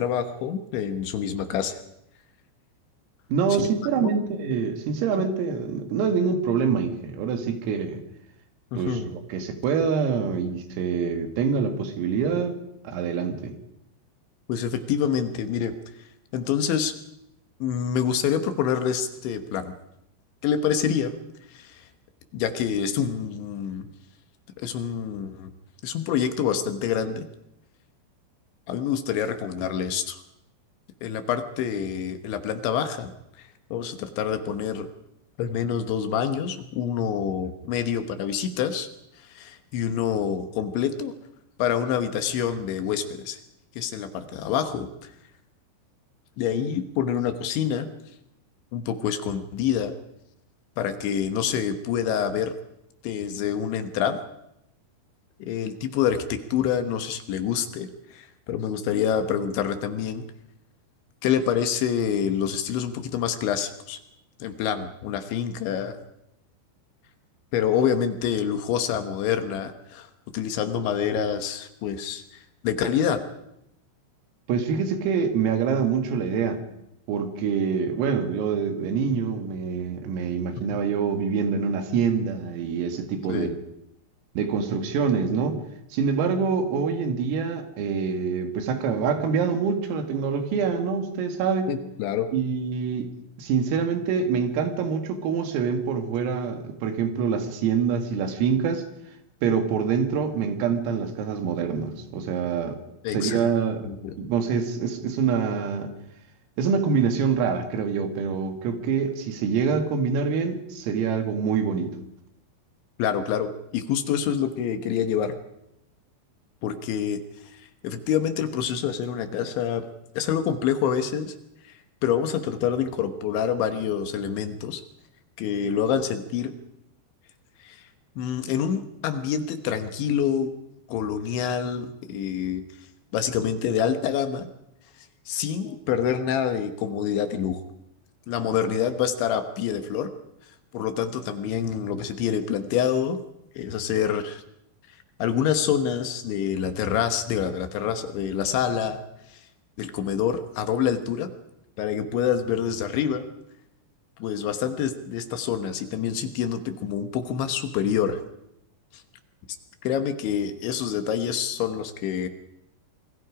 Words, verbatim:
trabajo en su misma casa. No, Sin embargo, sinceramente, sinceramente, no es ningún problema, Inge. Ahora sí que, pues, ujú, lo que se pueda y se tenga la posibilidad, adelante. pues efectivamente, mire, entonces mm, me gustaría proponerle este plan. ¿Qué le parecería? Ya que es un, es un, es un proyecto bastante grande. A mí me gustaría recomendarle esto. En la parte, en la planta baja, vamos a tratar de poner al menos dos baños, uno medio para visitas y uno completo para una habitación de huéspedes, que esté en la parte de abajo. De ahí poner una cocina un poco escondida para que no se pueda ver desde una entrada. El tipo de arquitectura no sé si le guste, pero me gustaría preguntarle también qué le parece los estilos un poquito más clásicos. En plan, una finca, pero obviamente lujosa, moderna, utilizando maderas, pues, de calidad. Pues fíjese que me agrada mucho la idea, porque, bueno, yo de, de niño me, me imaginaba yo viviendo en una hacienda y ese tipo Sí. de, de construcciones, ¿no? Sin embargo, hoy en día, eh, pues ha, ca- ha cambiado mucho la tecnología, ¿no? Usted sabe. Sí, claro. Y sinceramente me encanta mucho cómo se ven por fuera, por ejemplo, las haciendas y las fincas, pero por dentro me encantan las casas modernas. O sea, sería, Excelente. no sé, es, es, es una, es una combinación rara, creo yo, pero creo que si se llega a combinar bien, sería algo muy bonito. Claro, claro. Y justo eso es lo que quería llevar, porque efectivamente el proceso de hacer una casa es algo complejo a veces, pero vamos a tratar de incorporar varios elementos que lo hagan sentir mm, en un ambiente tranquilo, colonial, eh, básicamente de alta gama, sin perder nada de comodidad y lujo. La modernidad va a estar a pie de flor, por lo tanto también lo que se tiene planteado es hacer algunas zonas de la terraza, de la, de la terraza, de la sala, del comedor a doble altura, para que puedas ver desde arriba, pues bastantes de estas zonas y también sintiéndote como un poco más superior. Créame que esos detalles son los que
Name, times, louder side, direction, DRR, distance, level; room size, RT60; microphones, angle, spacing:
voice 1, 0.0-1.8 3.6-3.7 4.0-4.1 5.2-5.3 8.7-9.1 14.5-15.7 16.3-16.9 17.6-19.7 20.4-21.2 21.5-21.8 22.3-23.9 24.6-25.5 25.8-27.3 28.7-30.2 31.0-33.1 33.4-34.9 35.4-38.9 39.2-41.1 41.6-43.4 43.8-45.1 46.4-47.9 48.7-49.9 50.8-52.5 53.0-54.2 55.4-60.3 61.2-64.0 64.4-66.0 67.5-70.1 70.3-73.2 83.3-83.5 91.7-92.3 103.0-103.4 103.8-104.1 113.0-115.3 116.6-119.9 120.1-121.3 121.6-121.7 122.0-124.8 125.4-126.5 127.6-127.9 128.2-130.5 130.9-132.6 133.1-134.5 135.3-137.6 138.3-140.1 140.7-143.2 143.6-144.4 145.2-149.0 149.3-149.4 149.8-151.3 151.8-153.3 154.2-158.2 158.9-159.0 159.8-162.3, left 8 dB, 70° left, 9 dB, 3.3 m, -27 dB
voice 2, 3.3-8.0 8.8-12.6 12.8-13.6 74.5-76.6 77.1-83.6 84.4-85.6 85.9-91.7 92.3-93.1 93.4-98.9 99.4-102.8 103.1-103.9 104.2-105.9 106.6-112.0, right 6 dB, 85° right, 6 dB, 4.7 m, -25 dB
27.0 x 23.0 x 5.0 m, 0.83 s
omnidirectional pair, 5.9 m